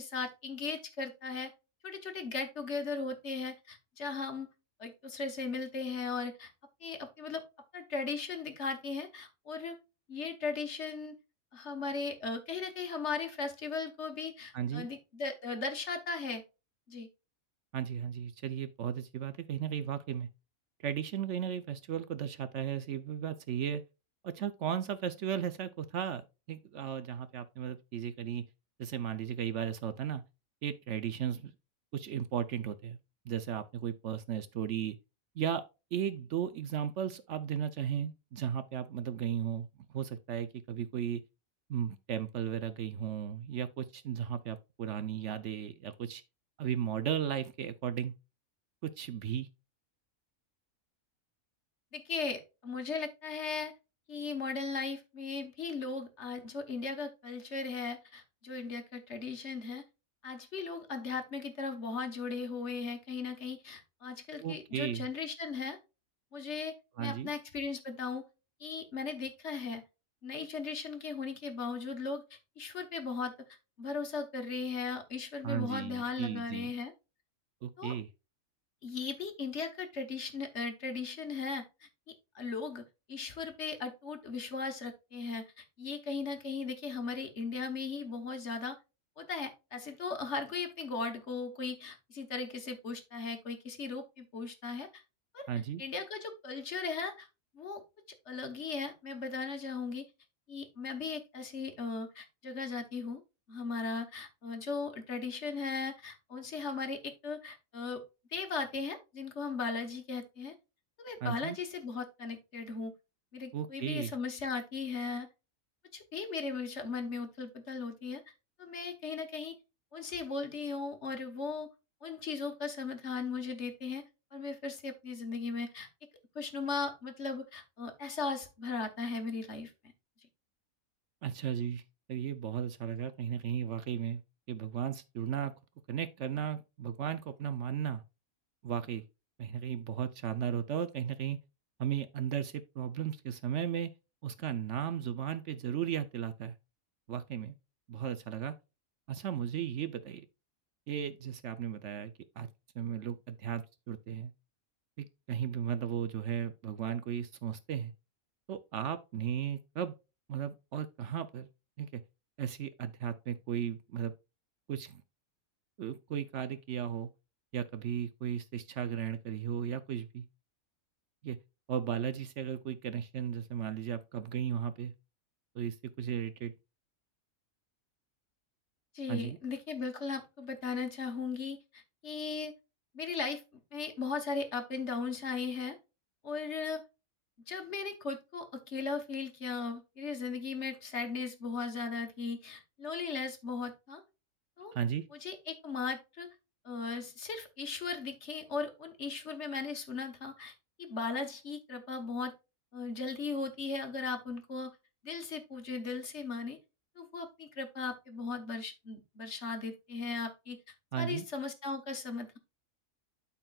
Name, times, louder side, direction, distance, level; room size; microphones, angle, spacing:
voice 1, 0.0-1.5 1.8-4.5 4.8-6.5 6.8-7.4 7.7-9.8 10.1-11.2 11.5-16.4 16.9-17.1 51.9-53.7 54.1-59.8 60.2-65.8 66.3-68.2 68.6-69.8 70.2-73.3 73.8-76.9 77.8-77.9 78.8-81.6 82.3-82.8 83.1-88.8 89.2-95.0 95.3-95.5 95.8-97.3 97.5-97.8 98.3-100.0 100.5-103.2 103.5-110.5 111.0-112.9 113.3-115.3 115.9-118.2 118.6-119.5 119.9-121.7 122.0-124.0 124.3-125.9 126.3-129.7 178.9-182.5 182.9-183.4 183.7-185.8 186.2-186.8 187.5-194.0 194.6-194.7 195.1-196.3 196.6-202.3 202.7-204.8 205.0-206.6 207.0-210.6 211.0-212.4, left 4 dB, 55° left, 1.5 m, -37 dB
voice 2, 14.5-14.9 17.7-20.3 20.8-23.8 24.2-28.4 28.8-30.2 30.6-31.5 31.9-33.0 33.3-35.0 35.4-35.6 35.9-39.7 39.9-41.2 41.7-46.2 46.6-48.1 48.8-49.5 64.4-65.1 67.0-67.3 75.4-76.7 77.6-78.1 95.5-95.8 111.2-111.6 113.5-114.1 131.2-131.8 132.1-134.2 134.5-135.5 135.9-138.0 138.6-139.0 139.4-141.4 141.8-143.9 144.2-146.5 147.1-147.5 147.9-148.5 149.1-150.3 150.9-152.5 152.8-154.3 155.0-157.9 158.5-159.9 160.3-161.5 161.8-162.0 162.4-164.1 164.7-165.0 165.8-167.1 167.5-170.3 171.2-171.4 171.7-174.9 175.5-176.5 179.1-179.4 194.7-195.1 210.9-211.3, right 9 dB, 65° right, 0.9 m, -35 dB
12.5 x 4.3 x 2.3 m
omnidirectional pair, 1.4 m